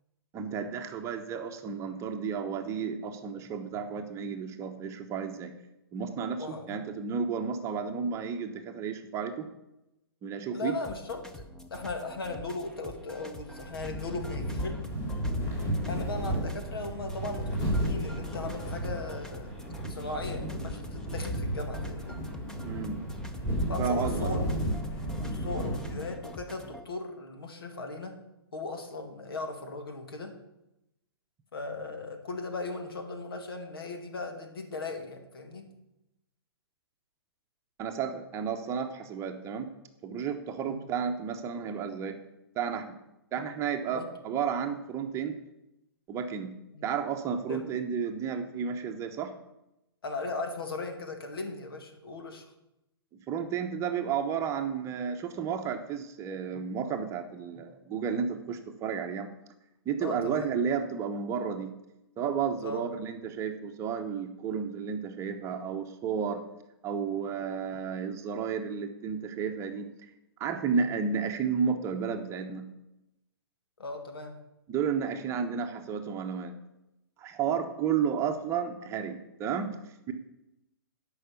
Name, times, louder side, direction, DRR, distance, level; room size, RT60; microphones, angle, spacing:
voice 1, 0.3-5.5 5.9-9.5 10.2-10.8 22.6-23.0 23.8-24.3 37.8-39.7 40.0-42.2 42.5-43.0 43.3-45.4 46.1-46.5 46.8-49.3 53.3-59.3 59.8-61.7 62.2-66.4 66.8-69.9 70.4-72.7 74.7-76.5 77.2-80.1, right 6 dB, 20° right, 5 dB, 1.0 m, -32 dB
voice 2, 6.4-6.8 10.5-14.8 15.8-19.5 19.9-22.2 23.7-24.7 25.2-28.2 28.5-30.4 31.5-35.7 40.7-40.8 43.9-44.1 46.7-46.8 47.5-47.7 50.0-52.5 60.0-60.5 62.6-62.9 70.7-70.9 73.8-74.5, left 3 dB, 70° left, 5 dB, 2.1 m, -38 dB
sound 1, 10.8-26.8, left 1 dB, 5° left, 0.9 m, -47 dB
sound 2, 13.6-26.3, equal, 20° left, 3.8 m, -33 dB
11.0 x 5.7 x 8.2 m, 0.91 s
figure-of-eight pair, 120°, 13 cm